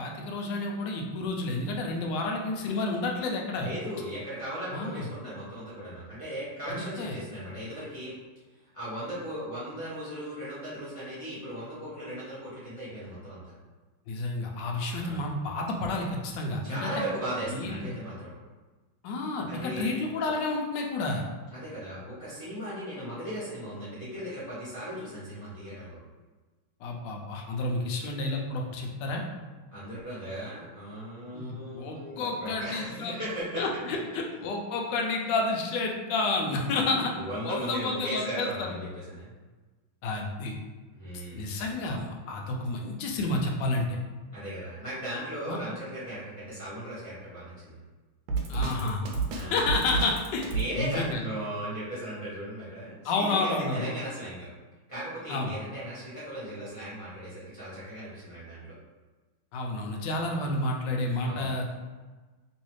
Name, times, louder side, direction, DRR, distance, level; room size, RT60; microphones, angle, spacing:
voice 1, 0.0-3.7 4.7-5.1 6.7-7.1 14.1-17.0 17.4-18.0 19.0-21.2 26.8-29.2 31.3-33.2 33.6-37.1 37.4-38.7 40.0-40.6 41.1-44.0 45.5-45.6 48.5-49.0 49.5-50.5 50.8-51.2 53.0-53.9 55.3-55.6 59.5-61.7, left 2 dB, 75° left, 1 dB, 1.1 m, -30 dB
voice 2, 3.6-8.1 8.7-13.5 14.9-15.3 16.6-18.3 19.5-20.0 21.5-26.0 29.7-33.6 37.1-39.3 40.9-41.6 44.3-47.8 49.3-49.7 50.5-54.5 54.9-58.8 61.2-61.5, equal, 25° left, -11 dB, 0.8 m, -37 dB
Drum kit, 48.3-50.7, right 4 dB, 80° right, 1.4 m, -29 dB
3.1 x 3.1 x 3.1 m, 1.3 s
omnidirectional pair, 2.3 m